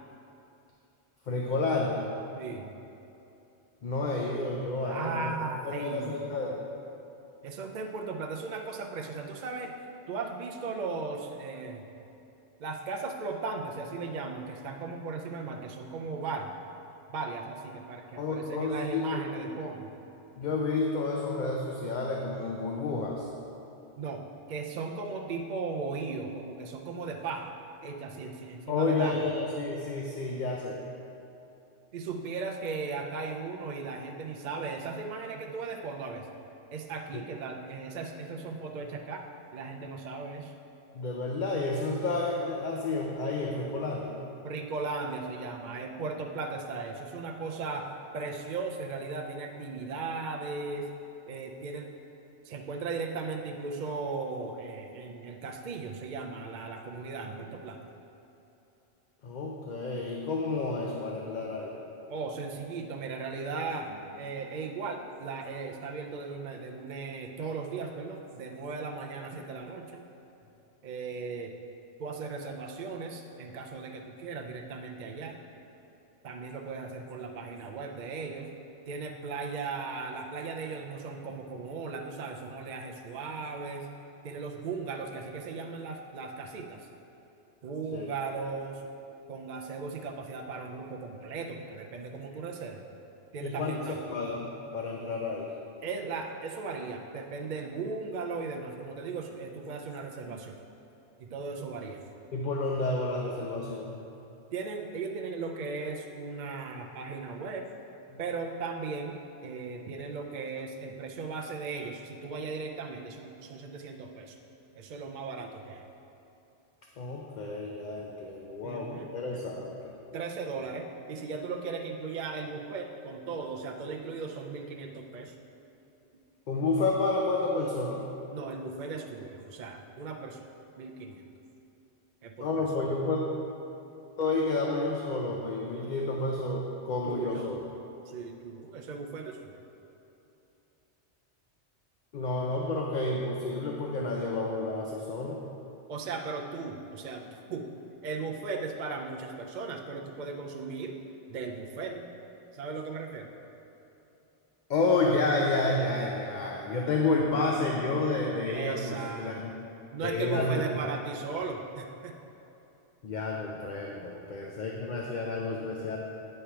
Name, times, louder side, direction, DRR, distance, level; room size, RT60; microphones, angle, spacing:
voice 1, 1.3-2.1 3.8-5.3 5.6-6.6 18.2-19.2 20.4-23.3 28.7-30.8 37.1-37.2 40.9-44.2 59.2-61.8 87.9-88.1 93.4-95.5 102.3-104.0 108.1-108.2 117.0-119.9 126.5-128.0 132.4-133.2 134.2-137.7 142.1-145.4 154.7-159.5 160.0-160.6 163.0-166.0, left 3 dB, 50° left, -1 dB, 0.6 m, -30 dB
voice 2, 2.3-2.7 4.8-6.2 7.4-11.8 12.6-16.5 17.1-19.9 24.0-27.5 27.8-29.3 31.9-36.3 36.7-39.2 39.5-40.5 44.4-47.9 48.1-50.9 51.3-51.9 52.4-57.8 62.1-70.0 70.8-71.5 72.0-75.3 76.2-78.5 78.9-83.9 84.2-86.9 87.6-88.8 89.3-92.9 93.3-94.0 95.8-100.5 101.2-102.0 104.5-107.7 108.2-114.4 114.7-115.9 118.6-119.1 120.1-125.3 128.3-130.4 130.8-131.2 132.2-132.5 137.0-137.5 138.1-139.4 145.9-147.7 148.0-150.9 151.3-152.1 152.5-153.3 158.5-159.5 159.9-162.1 164.4-164.5, right 4 dB, 55° right, 1 dB, 0.5 m, -37 dB
8.8 x 3.3 x 5.6 m, 2.9 s
omnidirectional pair, 1.2 m